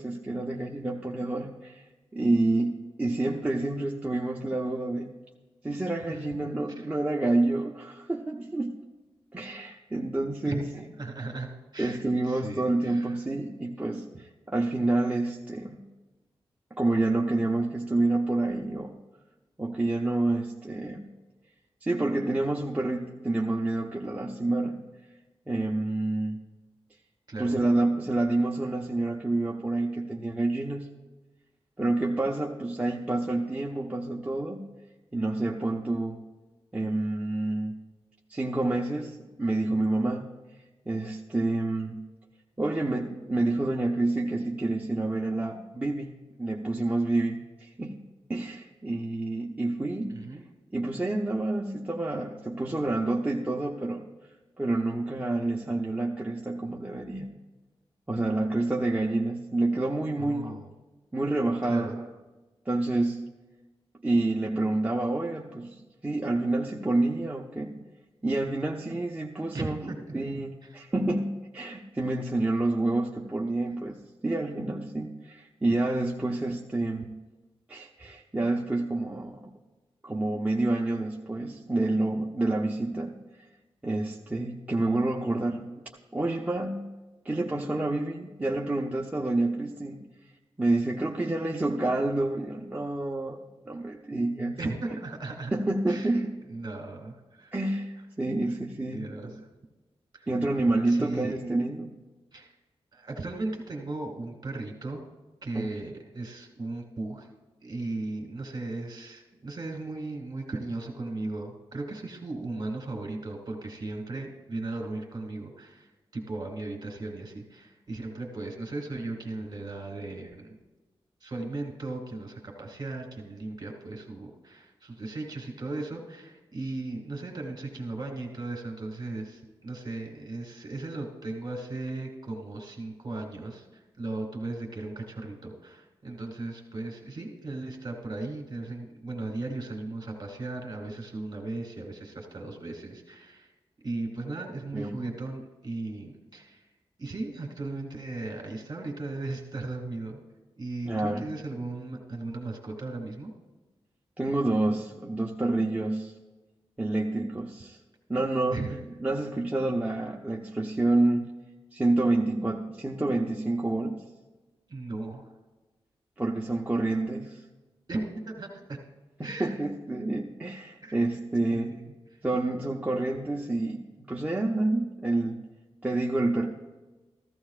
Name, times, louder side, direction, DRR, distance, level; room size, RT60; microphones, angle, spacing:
voice 1, 0.0-1.9 2.1-5.1 5.6-8.7 9.3-10.8 11.8-15.8 16.7-19.0 19.6-21.1 21.8-24.8 25.5-26.4 27.4-30.9 31.8-34.6 35.1-36.2 36.7-37.8 38.3-40.3 40.9-42.0 42.6-46.1 46.4-48.0 48.3-50.2 50.7-54.0 54.6-57.3 58.1-60.6 61.1-62.1 62.7-63.3 64.0-67.8 68.2-77.2 77.7-79.5 80.0-83.2 83.8-85.8 86.1-86.9 87.2-90.0 90.6-93.4 93.7-94.6 95.5-96.3 97.5-99.4 100.3-101.9 105.5-105.7 144.7-145.0 150.9-151.3 154.2-156.1 156.8-157.8 158.1-158.6 159.0-161.4 161.7-164.0 166.2-167.4 169.2-171.8 172.2-175.4 175.8-176.5, right 2 dB, 15° right, -1 dB, 0.6 m, -28 dB
voice 2, 10.9-11.5 11.7-12.0 12.3-13.1 27.3-27.6 50.1-50.4 60.2-60.7 61.7-61.9 69.5-70.0 85.3-85.6 94.6-95.5 95.9-96.1 96.5-97.5 98.9-99.3 100.1-100.3 100.9-101.3 102.3-102.5 102.9-105.0 105.4-107.3 107.6-115.9 116.1-120.6 121.2-143.5 143.8-146.6 147.0-150.2 150.6-153.3 158.5-158.8 164.7-165.2 167.9-168.8 169.2-169.5 170.8-171.0 171.5-171.9, right 2 dB, 40° right, 2 dB, 2.2 m, -36 dB
14.5 x 14.0 x 2.4 m, 1.2 s
wide cardioid pair, 125°, 10 cm